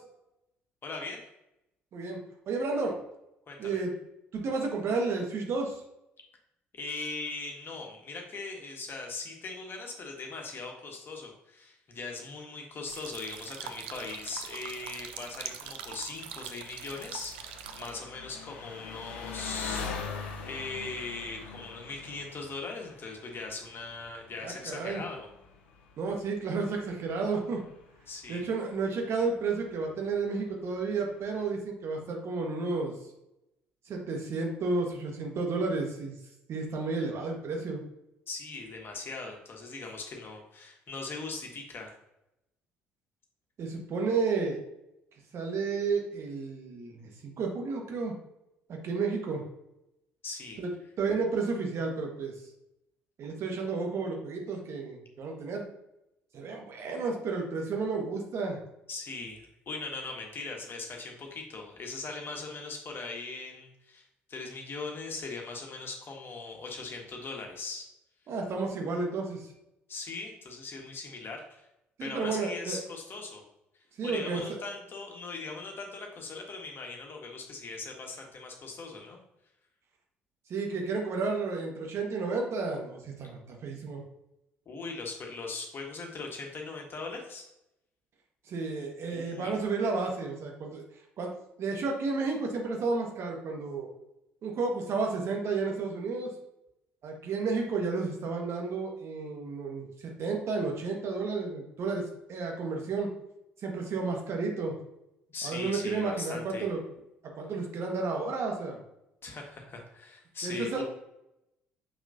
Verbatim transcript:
Hola, ¿bien? Muy bien. Oye, Brando, Cuéntame. eh, ¿tú te vas a comprar el, el Switch dos? Eh, no, mira que, o sea, sí tengo ganas, pero es demasiado costoso. Ya es muy, muy costoso. Digamos, acá en mi país eh, va a salir como por cinco o seis millones, más o menos como unos, eh, como unos mil quinientos dólares. Entonces, pues ya es una, ya es Ah, caray. exagerado. No, sí, claro, es exagerado. De hecho, Sí. no, no he checado el precio que va a tener en México todavía, pero dicen que va a estar como en unos setecientos ochocientos dólares. Y sí, está muy elevado el precio. Sí, demasiado. Entonces, digamos que no, no se justifica. Se supone que sale el cinco de julio, creo, aquí en México. Sí. To- Todavía no hay precio oficial, pero pues ahí le estoy echando ojo a los jueguitos que, que van a tener. Se ven buenos, pero el precio no me gusta. Sí. Uy, no, no, no, mentiras, me descaché un poquito. Eso sale más o menos por ahí en tres millones, sería más o menos como ochocientos dólares. Ah, estamos igual entonces. Sí, entonces sí es muy similar, Sí, pero aún pero así bueno, es de- costoso. sí, Bueno, lo que digamos es. no tanto, no digamos no tanto la consola, pero me imagino los juegos que sí debe ser bastante más costoso, ¿no? Sí, que quieren cobrar entre ochenta y noventa. No, sí, está, está feísimo. Uy, los, jue- los juegos entre ochenta y noventa dólares. Sí, eh, van a Uy, subir la base. O sea, cuando, cuando- de hecho, aquí en México siempre ha estado más caro. Cuando un juego costaba sesenta ya en Estados Unidos, aquí en México ya los estaban dando en setenta, en ochenta dólares, dólares eh, a conversión. Siempre ha sido más carito. Ahora no sí, me quiero sí, imaginar cuánto bastante. lo, a cuánto les quieran dar ahora. O sea, de hecho, Sí, es, u-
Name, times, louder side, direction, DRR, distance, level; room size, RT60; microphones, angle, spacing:
voice 1, 0.8-1.2 3.5-3.8 6.7-25.3 28.1-28.4 38.3-42.0 50.2-50.6 58.9-67.8 69.9-71.4 72.0-73.4 74.0-79.2 84.6-87.5 89.1-89.5 105.3-106.7 109.2-110.8, left 3 dB, 40° left, 1 dB, 1.6 m, -40 dB
voice 2, 2.5-3.0 3.6-3.9 4.3-5.8 24.4-25.0 26.0-27.6 28.3-32.9 33.9-36.2 36.5-37.8 43.6-44.6 45.3-48.2 48.7-49.4 50.6-50.7 51.0-52.3 53.2-55.7 56.3-58.6 68.3-69.5 72.0-72.8 74.0-74.4 80.5-84.0 88.5-90.8 91.2-91.3 91.6-93.9 94.4-96.3 97.0-103.1 103.6-104.7 105.4-106.8 107.3-108.8 110.4-110.8, right 4 dB, 50° right, 1 dB, 1.4 m, -32 dB
sound 1, 12.9-17.9, right 8 dB, 75° right, 0.5 m, -43 dB
Engine, 13.4-31.5, left 5 dB, 75° left, 0.7 m, -45 dB
6.4 x 5.9 x 2.7 m, 0.87 s
figure-of-eight pair, 50°, 6 cm